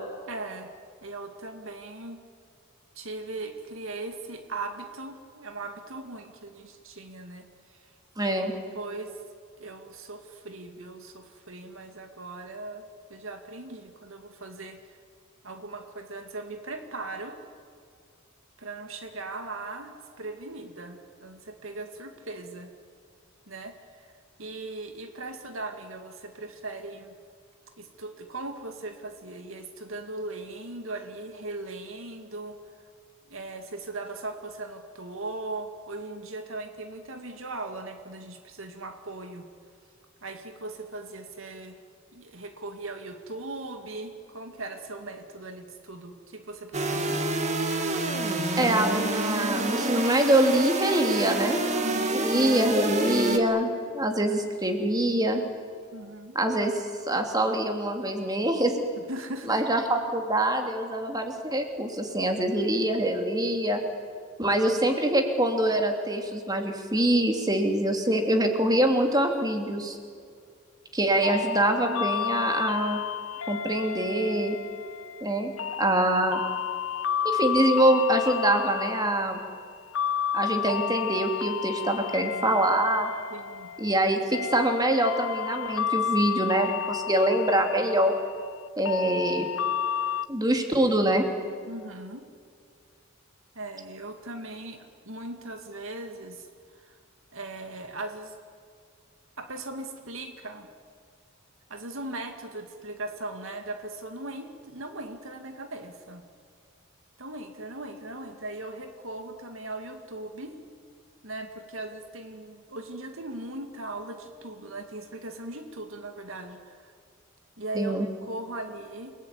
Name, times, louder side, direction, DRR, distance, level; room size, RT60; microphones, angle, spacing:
voice 1, 0.3-0.7 1.0-2.2 2.9-7.9 8.2-8.4 8.7-9.1 9.6-15.0 15.4-17.4 18.6-22.7 23.5-24.1 24.4-27.1 27.8-32.6 33.3-39.4 40.2-41.8 42.1-47.2 51.8-52.3 55.9-56.4 59.0-59.6 83.3-83.7 91.7-92.2 93.6-96.5 96.8-97.0 97.3-98.3 99.4-100.7 101.7-106.2 107.2-110.5 111.2-116.9 117.6-119.1, right 2 dB, 80° right, 5 dB, 2.4 m, -39 dB
voice 2, 8.2-8.5 48.6-51.6 52.1-55.4 56.3-56.7 57.1-58.8 59.5-63.8 64.4-70.0 70.9-73.0 73.5-74.6 75.2-75.5 75.8-76.4 77.2-79.4 80.3-83.1 83.8-88.1 88.8-89.5 90.3-91.2 117.7-118.1, right 1 dB, 20° right, 4 dB, 3.0 m, -24 dB
sound 1, 46.7-53.4, right 2 dB, 35° right, 2.3 m, -28 dB
sound 2, 71.2-90.3, left 8 dB, 75° left, 0.7 m, -31 dB
30.0 x 20.0 x 9.6 m, 2.2 s
head